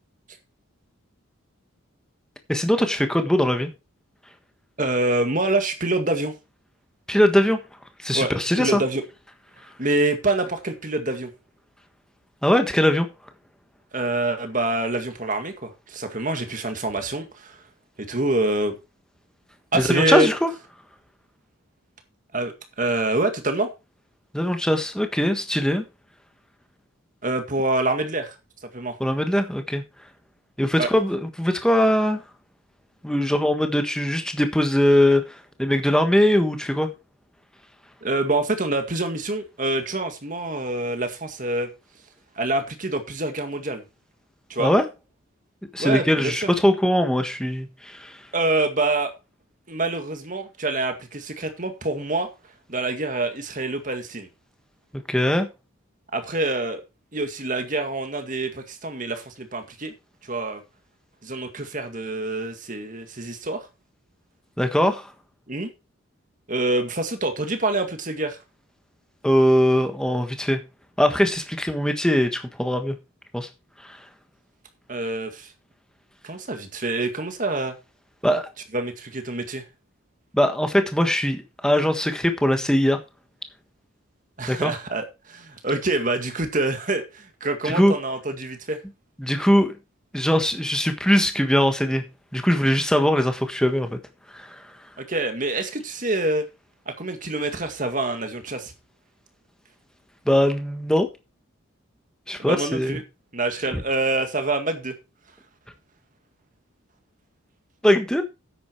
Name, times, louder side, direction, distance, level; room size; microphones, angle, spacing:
voice 1, 2.5-3.7 7.1-7.6 8.0-8.8 12.4-13.1 19.7-20.5 24.3-25.8 29.0-29.8 30.6-32.2 33.0-36.9 44.6-44.9 45.7-48.2 55.1-55.5 64.6-65.1 69.2-70.6 71.0-72.9 73.3-73.5 73.8-74.0 78.2-78.5 80.3-83.0 84.5-84.7 87.6-87.9 89.2-89.8 90.1-92.0 92.3-94.0 94.3-94.7 100.2-101.1 102.3-103.0 103.7-103.8 107.8-108.2, equal, 5° left, 1.4 m, -21 dB
voice 2, 4.8-6.3 8.1-8.3 8.6-9.0 9.8-11.3 13.9-17.6 18.0-18.7 19.7-20.3 22.3-23.7 27.2-28.3 28.7-29.0 30.8-30.9 38.0-41.7 42.4-43.8 44.5-44.7 45.8-46.3 48.3-49.1 49.7-52.3 52.7-54.3 56.1-56.8 57.1-59.9 60.2-60.6 61.2-63.7 65.5-65.7 66.5-68.4 74.9-75.5 76.2-77.7 78.7-79.6 84.4-88.8 95.0-96.4 97.0-98.7 102.4-103.0 103.3-104.9, right 2 dB, 40° right, 2.0 m, -26 dB
10.0 x 8.5 x 4.6 m
head